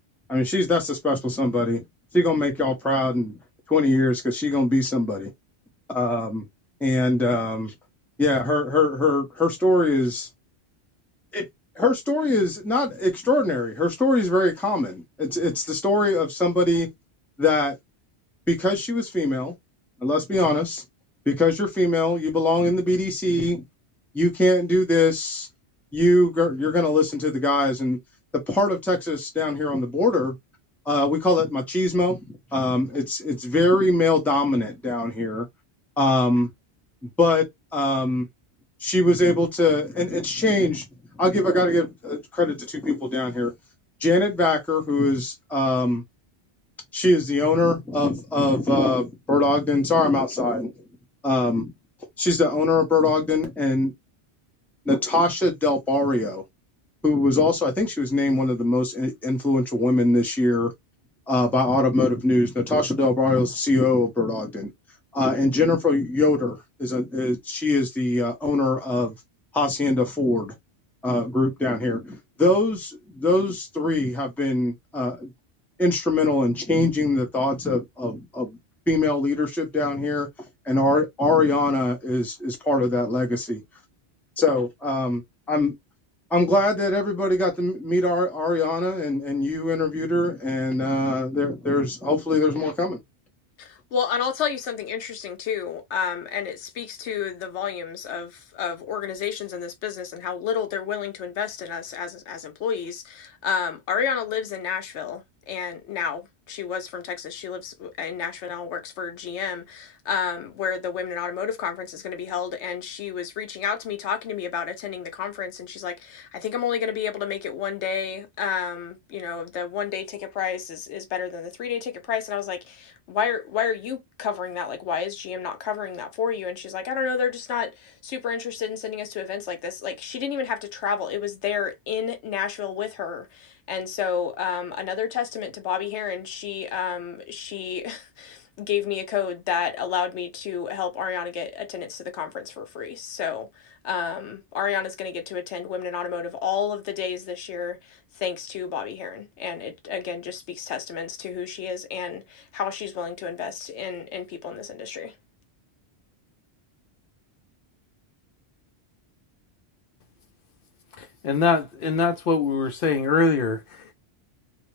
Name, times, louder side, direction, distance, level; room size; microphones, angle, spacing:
voice 1, 0.3-1.8 2.1-3.3 3.7-5.3 5.9-6.5 6.8-7.7 8.2-10.3 11.3-11.4 11.8-16.9 17.4-17.7 18.5-19.5 20.0-20.8 21.3-23.6 24.1-25.5 25.9-28.0 28.5-30.3 30.9-35.4 36.0-36.5 37.2-37.5 37.7-38.2 38.8-40.9 41.2-43.5 44.0-46.0 46.9-50.7 51.2-51.7 52.2-53.9 54.9-56.4 57.0-60.7 61.3-64.7 65.1-69.2 69.5-70.5 71.0-75.3 75.8-78.6 78.9-80.3 80.7-83.6 84.4-85.2 85.5-85.7 86.3-93.0, left 2 dB, ahead, 0.5 m, -22 dB
voice 2, 93.6-155.2, left 7 dB, 85° left, 0.9 m, -30 dB
voice 3, 161.0-163.9, left 4 dB, 60° left, 0.7 m, -23 dB
2.5 x 2.0 x 2.9 m
omnidirectional pair, 1.1 m